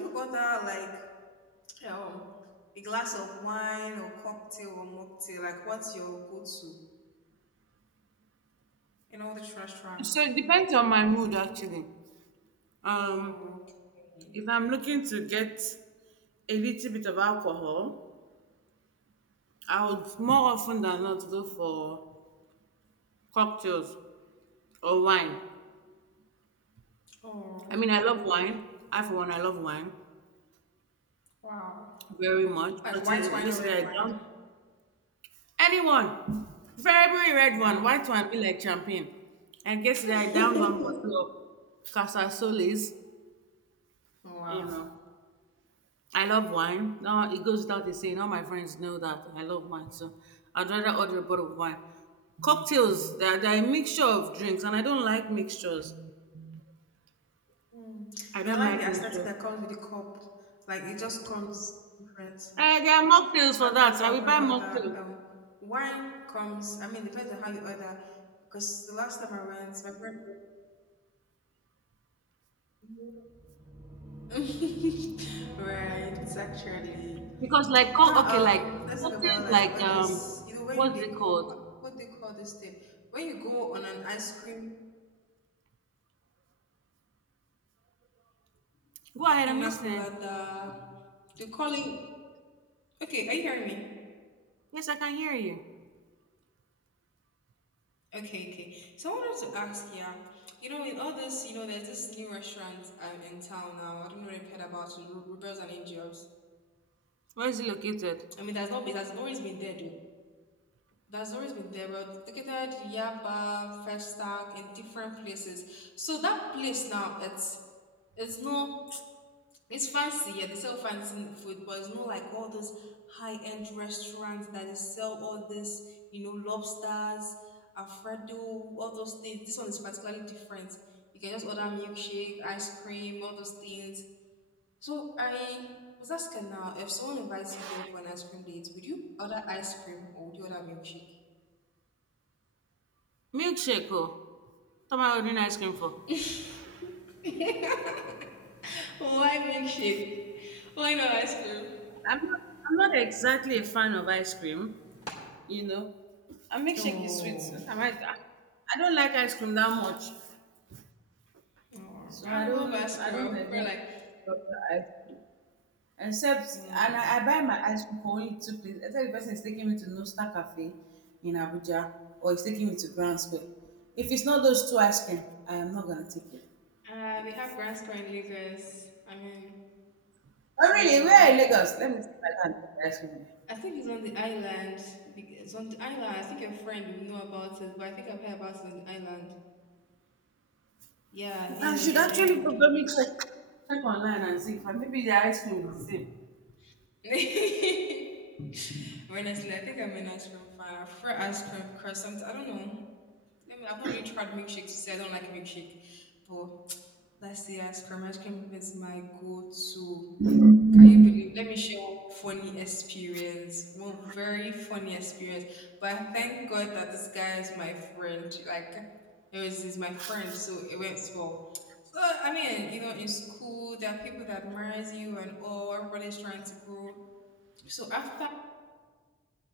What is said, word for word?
got her like um a glass of wine or cocktail or mocktail, like what's your go-to in all these restaurants? So it depends on my mood actually. Um, Okay. if I'm looking to get a little bit of alcohol, I would more often than not go for cocktails or wine. I Oh, mean, I love wine. I, for one, I love wine wow. very much. Like But uh, white wine or yesterday red I wine? don't. Anyone, very red one, white one be like champagne. And yesterday I downed one bottle of Casa Solis. You Wow. know, I love wine. No, it goes without the saying. All my friends know that I love wine, so I'd rather order a bottle of wine. Cocktails, they're, they're a mixture of drinks, and I don't like mixtures. I I don't like the like aesthetic mixtures. that comes with the cup. Like it just comes different. Eh, there are mocktails for And that. I will buy when you order, mocktail. um, wine comes. I mean, depends on how you order. Because the last time I went, my friend. Right, it's actually. Because like co- Now, okay, like um, let's talk about cocktails like like all um this. You know, when what's they it called? go, what they call this thing? When you go on an ice cream, Go ahead, I'm pina listening. colada, they call it. Okay, are you hearing me? Yes, I can hear you. Okay, okay. So I wanted to ask, yeah, you know, in all this, you know, there's this new restaurant um, in town now. I don't know if you've heard about it, Ru- Rebels and Angels. Where is it located? I mean, that's not, it has always been there, though. That's always been there, but located Yaba, Festac, in different places. So that place now, it's it's not it's fancy, yeah, they sell fancy food, but it's not like all those high-end restaurants that they sell all this, you know, lobsters, Alfredo, all those things. This one is particularly different. You can just order milkshake, ice cream, all those things. So I was asking now, if someone invites you there for an ice cream date, would you order ice cream or would you order milkshake? Milkshake, oh. What am I ordering ice cream for? Why milkshake? Why not ice cream? I'm not, I'm not exactly a fan of ice cream, you know. A milkshake is sweet. I Oh, might, I, I don't like ice cream that much, oh. so I I love don't, ice I cream. don't I prefer exactly like, love the ice cream. Except, and I, I buy my ice cream for only two places. Except the person is taking me to Nosta Cafe in Abuja, or is taking me to Grand Square. If it's not those two ice cream, I am not gonna take it. uh, they have Grand Square in Lagos. I mean, Oh really? Where in so Lagos? Let me see if I can get ice cream there. I think it's on the island. It's on the island. I think your friend will know about it, but I think I've heard about it on the island. Yeah, I should actually go in. let me check check online and see if I, maybe the ice cream is the same. Honestly, I think I'm an ice cream fan. I prefer ice cream because sometimes I don't know. I mean, I've not really tried milkshake to say I don't like milkshake, but let's see, ice cream. Ice cream is my go-to. Can you believe? Let me share one funny experience. One very funny experience. But I thank God that this guy is my friend. Like, it was he's my friend, so it went well. So I mean, you know, in school, there are people that admires you and all. Everybody's trying to grow. So after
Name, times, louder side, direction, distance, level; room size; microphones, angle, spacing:
voice 1, 0.0-1.3 1.8-2.5 2.7-6.8 9.1-10.2 12.9-14.5 27.2-27.8 31.4-32.1 32.8-34.2 37.5-37.9 40.0-41.1 44.2-45.0 57.7-61.7 62.1-62.6 63.6-68.2 68.5-70.3 72.8-73.2 74.3-77.4 78.0-84.7 89.4-92.3 93.0-94.2 98.1-106.3 108.4-110.0 111.1-117.7 118.2-119.2 119.7-127.4 127.7-130.8 131.2-134.0 134.8-141.0 146.1-152.1 156.8-157.8 161.7-164.2 166.5-167.1 176.8-179.9 180.7-181.3 183.5-189.5 191.1-192.7 194.4-194.6 195.6-195.9 196.6-196.7 197.0-203.0 203.5-206.8 207.2-210.2 210.8-218.9 219.3-221.6 221.9-227.0 227.6-228.3, left 1 dB, 70° left, 1.4 m, -36 dB
voice 2, 10.0-11.9 12.8-13.4 14.3-15.7 16.5-18.0 19.7-22.0 23.3-23.9 24.8-25.4 27.7-28.7 28.9-29.9 32.2-34.1 35.6-36.5 36.8-39.1 39.6-40.8 41.0-41.3 41.9-42.9 44.5-44.9 46.1-50.1 50.5-51.8 52.4-56.6 58.3-59.3 62.6-64.9 77.4-78.6 79.0-80.2 80.8-81.4 89.2-90.0 94.7-95.6 107.4-108.2 137.6-137.9 143.3-144.2 144.9-145.9 152.0-152.4 152.6-154.8 155.5-155.9 156.3-158.2 158.7-160.1 162.1-163.7 164.3-164.9 166.0-170.8 171.2-171.9 172.2-173.5 174.0-176.4 180.6-183.3 191.6-193.2 193.7-196.1 203.8-204.0 210.2-211.2 220.0-220.1, right 6 dB, 70° right, 0.4 m, -26 dB
sound 1, 73.3-82.6 83.0-83.3, right 1 dB, 15° right, 1.0 m, -44 dB
sound 2, 145.5-155.2, equal, 35° left, 2.2 m, -55 dB
18.5 x 10.5 x 2.4 m
head